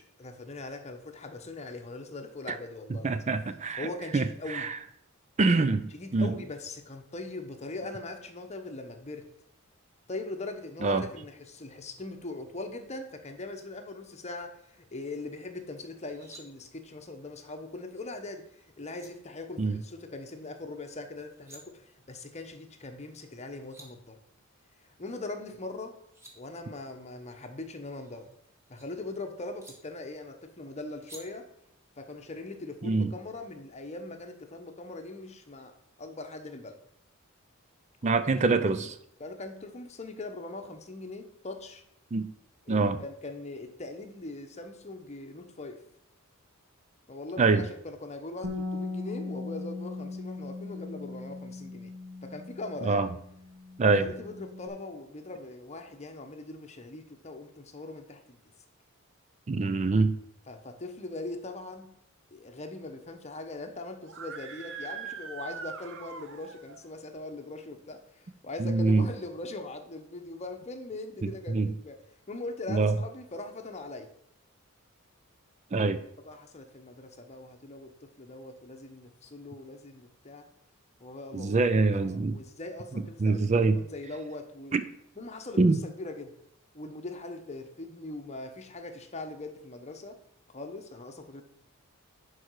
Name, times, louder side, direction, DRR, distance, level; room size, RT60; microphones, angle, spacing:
voice 1, 0.0-3.2 3.8-4.7 5.9-9.3 10.1-18.4 18.8-24.2 25.0-25.9 26.3-28.3 28.7-31.5 32.0-35.7 36.0-36.8 38.0-38.6 39.2-41.8 42.7-45.8 47.1-51.9 52.2-53.1 53.9-58.4 60.5-61.9 62.3-72.0 72.3-74.1 76.2-80.5 81.0-84.8 85.2-86.4 86.7-90.2 90.5-91.4, left 2 dB, 30° left, 6 dB, 1.0 m, -41 dB
voice 2, 3.0-3.9 4.1-4.2 4.5-4.7 5.4-6.3 10.8-11.1 19.6-19.8 32.8-33.1 38.0-38.9 42.1-42.3 42.7-43.0 47.4-47.6 52.8-53.1 53.8-54.1 59.5-60.2 68.6-69.1 71.2-71.7 72.7-72.9 75.7-76.0 81.3-82.4 83.2-83.8 84.7-84.8 85.6-85.8, right 3 dB, 35° right, 11 dB, 0.4 m, -24 dB
sound 1, 15.9-16.4 18.5-18.6 18.9-19.1 21.2-21.6 23.3-23.4 23.5-23.9 25.8-26.3 27.8-28.9 29.6-29.7 31.0-31.2, right 2 dB, 15° right, 1.7 m, -51 dB
Bass guitar, 48.4-54.7, left 3 dB, 85° right, 1.1 m, -39 dB
Screaming, 64.0-66.8, right 6 dB, 60° right, 0.8 m, -42 dB
11.0 x 4.9 x 4.7 m, 0.74 s
head